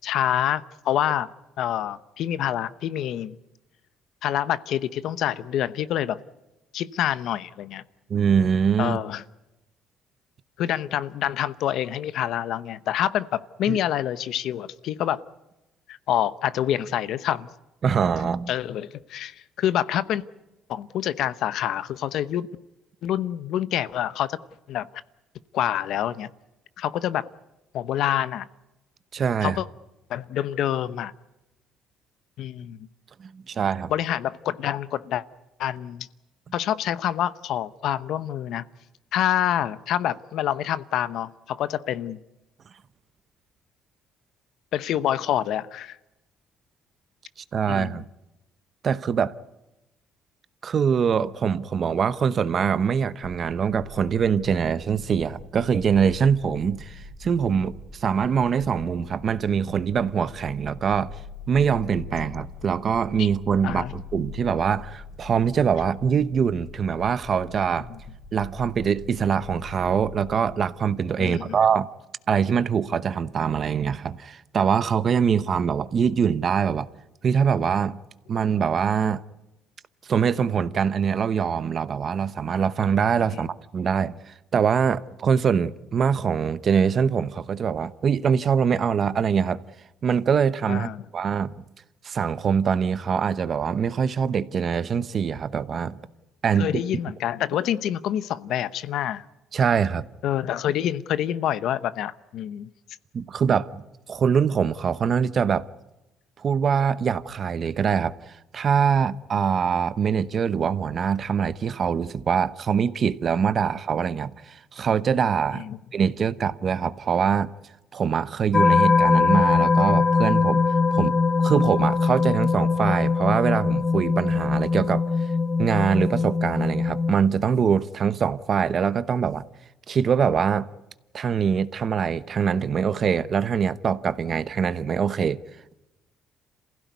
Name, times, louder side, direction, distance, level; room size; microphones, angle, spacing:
voice 1, 0.0-1.3 1.6-3.4 4.2-6.2 6.7-7.8 8.8-9.2 10.6-15.2 15.9-17.5 18.5-20.2 20.7-22.5 23.0-24.4 24.7-24.9 25.5-26.3 26.8-27.3 27.7-28.5 29.4-29.7 30.1-31.1 32.4-32.9 33.9-35.2 35.6-36.1 36.5-38.6 39.1-42.2 44.7-46.0 47.7-48.0 63.2-63.3 63.6-63.9 67.9-68.0 71.2-71.6 83.3-83.4 90.7-91.0 96.6-99.2 100.2-102.7 115.5-115.8, left 11 dB, 70° left, 0.9 m, -27 dB
voice 2, 8.1-9.0 13.7-13.8 17.8-18.5 29.1-29.6 33.2-33.9 47.5-48.1 48.8-49.4 50.6-61.1 61.5-67.9 68.3-71.9 72.3-76.9 77.2-78.0 78.3-79.2 80.1-89.6 90.0-91.5 92.0-96.0 96.4-96.7 99.5-100.0 103.1-103.8 104.1-105.7 106.4-115.6 115.9-117.5 117.9-120.6 120.9-121.2 121.4-125.0 125.6-129.4 129.9-130.7 131.1-135.4, right 7 dB, 40° right, 0.9 m, -23 dB
sound 1, 54.8-70.6, left 4 dB, 5° right, 2.4 m, -43 dB
sound 2, 118.5-127.1, left 4 dB, 25° left, 0.9 m, -21 dB
27.5 x 16.0 x 9.5 m
cardioid pair, 115°, 0 cm